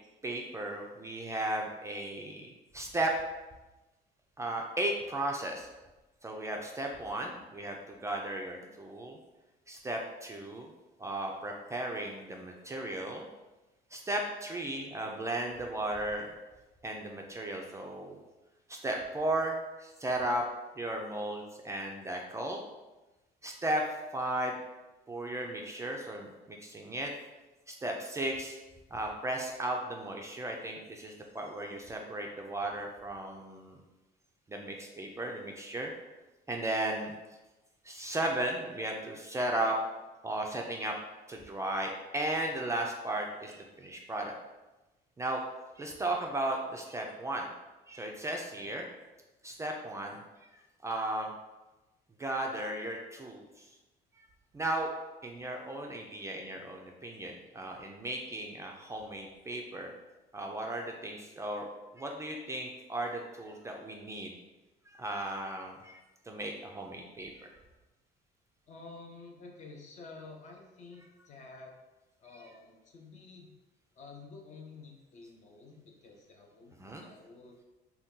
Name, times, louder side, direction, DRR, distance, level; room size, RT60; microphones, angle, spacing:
voice 1, 0.2-2.5 2.7-3.1 4.4-5.7 6.2-9.2 9.7-10.7 11.0-13.3 13.9-16.3 16.8-18.2 18.7-20.4 20.8-22.6 23.4-23.8 24.1-24.6 25.1-27.1 27.7-28.6 28.9-33.8 34.5-35.9 36.5-37.1 37.8-39.8 40.2-41.0 41.3-44.4 45.2-45.4 45.8-47.5 47.9-48.9 49.4-51.3 52.2-53.7 54.2-54.3 54.5-54.9 55.2-59.9 60.3-61.7 61.9-64.4 64.9-66.0 66.3-67.5 72.3-72.4 76.8-77.0, right 1 dB, 15° right, 1 dB, 0.3 m, -35 dB
voice 2, 68.7-71.7 72.2-73.5 74.0-77.6, left 3 dB, 45° left, 1 dB, 0.6 m, -50 dB
2.7 x 2.2 x 3.6 m, 1.1 s
cardioid pair, 110°, 17 cm